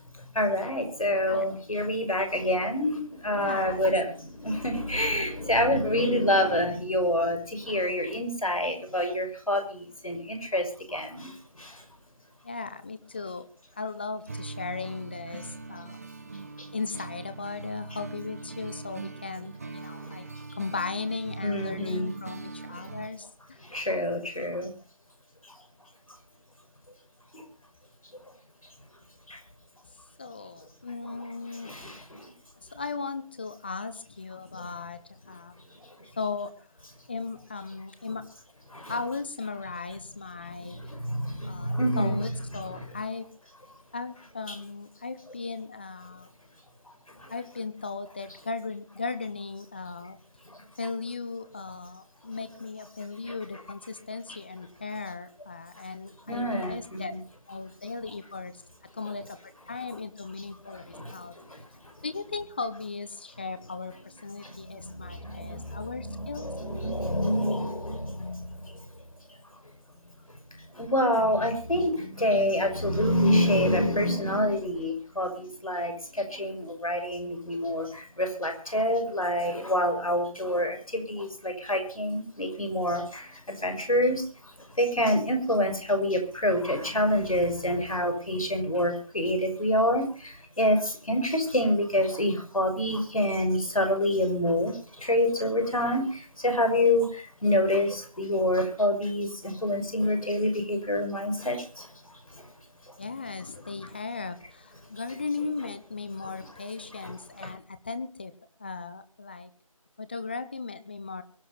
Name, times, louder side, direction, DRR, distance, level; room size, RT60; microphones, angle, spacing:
voice 1, 0.3-11.8 16.6-16.7 20.0-20.2 21.4-22.1 23.6-24.8 27.3-27.4 29.3-29.4 31.6-32.3 38.7-39.0 40.6-42.2 42.6-42.9 44.5-44.6 47.2-47.3 50.5-50.6 53.3-53.4 56.3-57.2 60.7-61.6 64.4-68.8 70.7-101.9 102.4-102.5 107.0-107.1 107.4-107.5, left 1 dB, 75° left, 6 dB, 5.8 m, -27 dB
voice 2, 3.3-3.9 12.4-13.5 13.8-16.0 16.7-20.3 20.5-23.6 30.2-31.7 32.6-35.5 36.2-36.5 37.1-38.2 38.9-40.8 41.4-43.3 43.9-46.3 47.3-50.2 50.8-57.1 57.5-58.6 58.9-59.4 59.7-61.3 62.0-66.5 103.0-108.3 108.6-109.5 110.0-111.2, left 4 dB, 20° left, 12 dB, 0.9 m, -37 dB
sound 1, 14.3-23.1, right 3 dB, 25° right, 1.3 m, -41 dB
23.0 x 11.0 x 4.2 m, 0.39 s
figure-of-eight pair, 165°, 18 cm